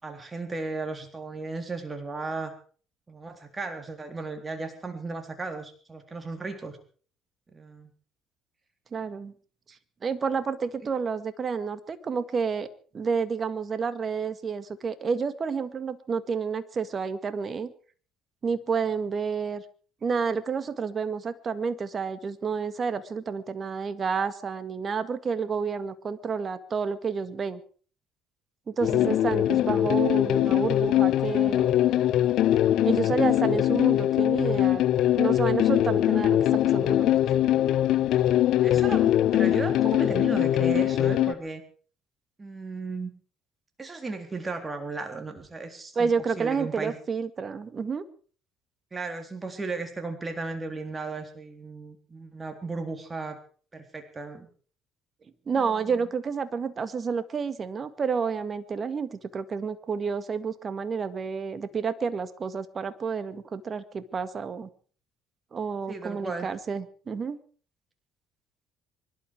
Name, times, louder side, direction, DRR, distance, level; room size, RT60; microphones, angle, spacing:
voice 1, 0.0-2.5 3.1-6.8 7.5-7.9 38.6-41.6 42.4-43.1 43.8-46.1 46.4-47.0 48.9-53.4 53.7-54.5 55.5-55.9 65.9-66.5, right 3 dB, 25° right, 6 dB, 3.7 m, -35 dB
voice 2, 8.9-9.3 10.0-12.7 12.9-17.7 18.4-19.6 20.0-27.6 28.7-32.0 32.8-34.8 35.2-37.1 46.0-48.0 55.5-64.7 65.5-67.4, right 5 dB, 40° right, 13 dB, 1.9 m, -30 dB
sound 1, 28.8-41.3, left 12 dB, 65° left, 1.3 m, -22 dB
24.5 x 12.0 x 4.9 m, 0.43 s
hypercardioid pair, 60°, 0 cm